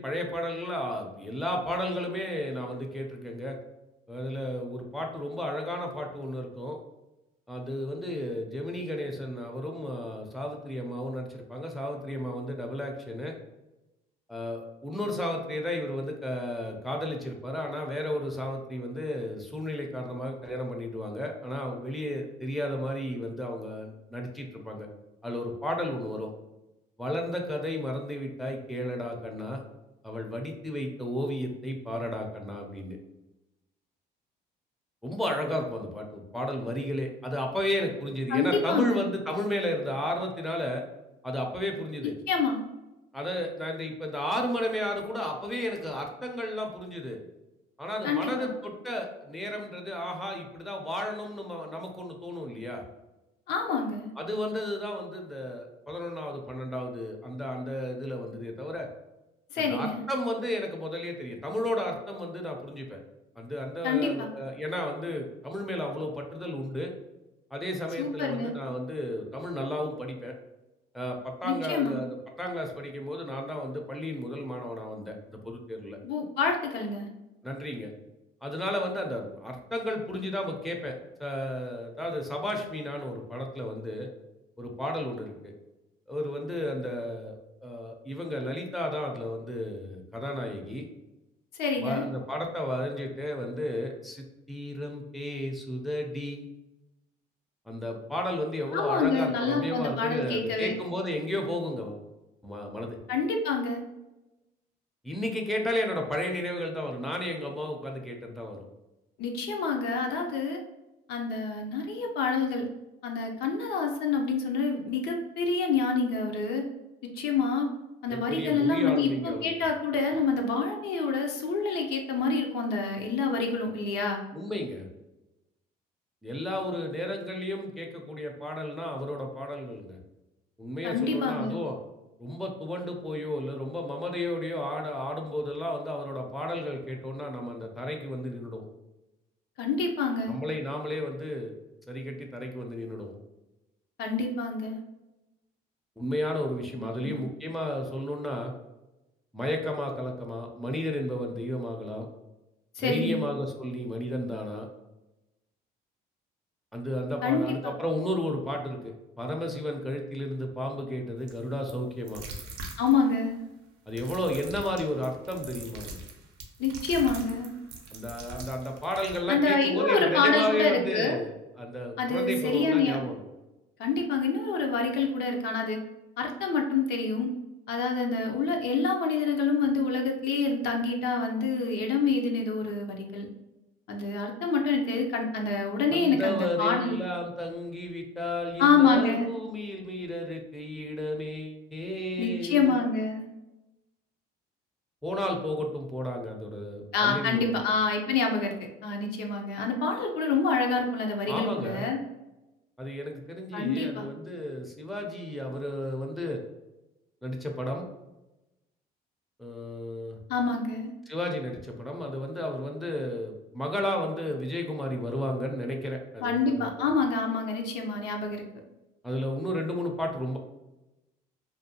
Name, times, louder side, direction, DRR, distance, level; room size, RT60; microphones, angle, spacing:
voice 1, 0.0-3.6 4.1-6.8 7.5-13.4 14.3-24.9 25.2-26.3 27.0-29.6 30.0-33.0 35.0-40.8 41.2-42.1 43.1-47.2 47.8-52.8 54.2-58.9 59.6-63.0 63.4-66.9 67.5-70.3 70.9-76.0 77.4-77.9 78.4-84.1 84.6-85.5 86.1-90.9 91.8-96.5 97.7-102.0 102.4-103.0 105.0-108.6 118.1-119.5 124.3-124.9 126.2-130.0 130.6-131.8 132.2-138.6 140.3-141.6 141.9-143.1 146.0-148.5 149.3-152.1 152.8-154.7 156.7-162.2 163.9-166.0 167.9-173.2 185.9-192.8 195.0-197.6 201.3-201.8 202.8-206.4 207.2-207.8 209.4-210.2 211.1-216.7 219.0-220.4, left 1 dB, ahead, 1 dB, 0.4 m, -33 dB
voice 2, 38.3-39.0 42.3-42.6 48.0-48.5 53.5-54.1 59.5-60.0 63.8-64.3 68.0-68.5 71.4-71.9 76.0-77.1 91.5-92.0 98.7-100.7 103.1-103.8 109.2-110.6 111.1-112.7 113.0-116.7 117.0-117.7 118.0-124.2 130.8-131.6 139.6-140.3 144.0-144.8 147.0-147.2 152.8-153.2 157.2-157.7 162.8-163.4 166.6-167.5 169.3-171.2 172.0-173.0 173.8-175.8 176.2-177.3 177.7-183.3 183.9-187.0 188.6-189.3 192.2-193.2 196.9-198.5 198.8-202.0 203.5-204.1 210.3-210.9 216.2-218.4, left 4 dB, 80° left, 2 dB, 0.5 m, -27 dB
sound 1, 161.3-161.4 161.7-161.8 162.1-163.3 163.9-169.2, right 2 dB, 85° right, 0.5 m, -42 dB
2.6 x 2.1 x 2.7 m, 0.98 s
cardioid pair, 110°, 17 cm